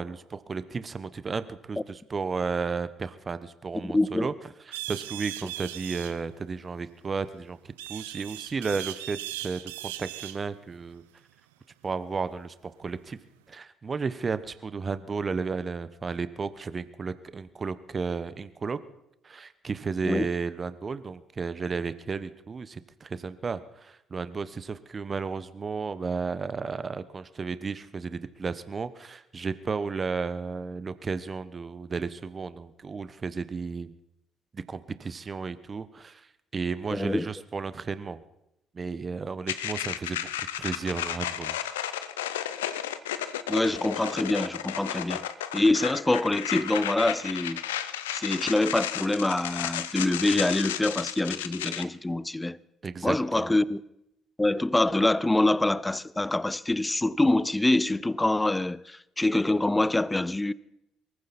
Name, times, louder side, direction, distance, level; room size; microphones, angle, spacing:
voice 1, 0.0-4.3 4.7-11.0 11.8-13.2 13.5-18.8 19.2-33.9 34.5-36.3 36.5-38.2 38.7-42.0 52.8-53.6, right 5 dB, 40° right, 1.0 m, -33 dB
voice 2, 3.8-4.3 20.0-20.3 37.0-37.3 43.5-45.2 45.5-47.6 48.1-52.6 53.0-53.8 54.4-60.5, left 2 dB, 15° left, 0.7 m, -25 dB
sound 1, 4.7-6.2 7.8-10.4, right 14 dB, 80° right, 0.7 m, -38 dB
sound 2, 39.5-51.8, left 11 dB, 85° left, 0.7 m, -33 dB
23.0 x 15.0 x 4.2 m
hypercardioid pair, 50°, 0 cm